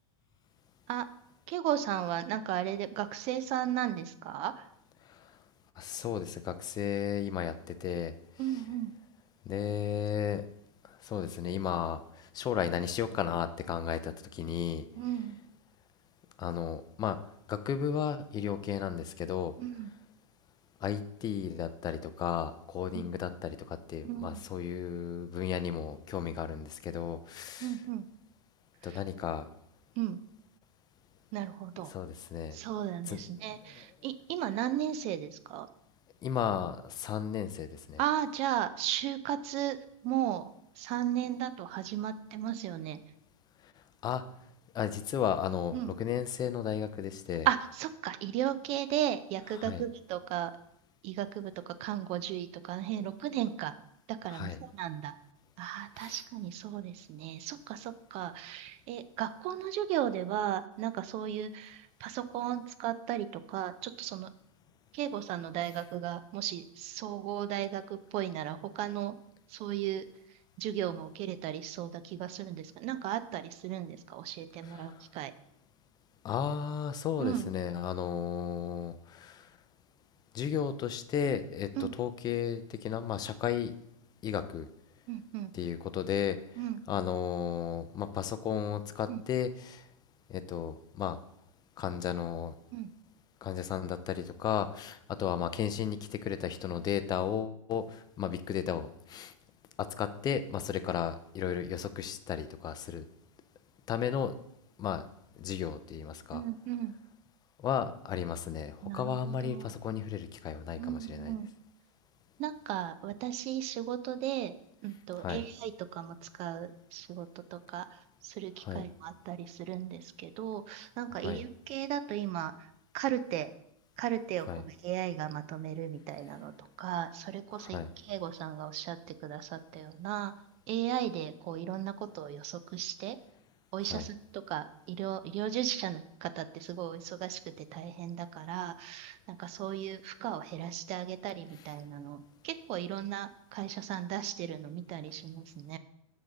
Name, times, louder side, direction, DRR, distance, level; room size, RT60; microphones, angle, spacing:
voice 1, 1.5-4.7 8.4-8.9 15.0-15.4 19.6-19.9 22.9-23.1 24.0-24.4 27.6-28.1 28.8-29.0 30.0-30.2 31.3-31.9 32.5-35.7 38.0-39.8 40.0-40.5 40.8-43.0 45.7-45.9 47.5-50.5 51.0-53.7 54.1-55.2 55.6-64.3 64.9-69.2 69.5-75.3 77.2-77.5 81.8-81.9 85.1-85.5 86.6-86.8 89.1-89.2 92.7-92.9 106.3-106.9 108.8-109.7 110.8-111.5 112.4-114.5 114.8-123.5 124.0-130.3 130.7-133.2 133.7-145.8, right 11 dB, 35° right, 13 dB, 0.5 m, -35 dB
voice 2, 5.8-8.1 9.5-10.4 10.8-14.8 16.4-17.2 17.5-19.5 20.8-27.7 28.8-29.5 31.9-32.6 33.1-33.2 36.2-38.0 44.0-44.2 44.7-47.5 49.6-49.8 54.3-54.6 56.0-56.2 74.6-74.9 76.2-79.5 80.3-83.7 84.2-84.7 85.5-86.4 86.9-89.8 90.3-91.2 91.8-92.5 93.4-99.3 99.8-103.1 103.9-104.3 104.8-105.0 105.4-106.4 107.6-111.3 115.2-115.4 118.6-118.8 121.2-121.4 124.5-124.6 127.6-127.9 133.9-134.1, left 8 dB, 20° left, 11 dB, 0.4 m, -34 dB
6.5 x 4.0 x 6.1 m, 0.77 s
hypercardioid pair, 120°, 18 cm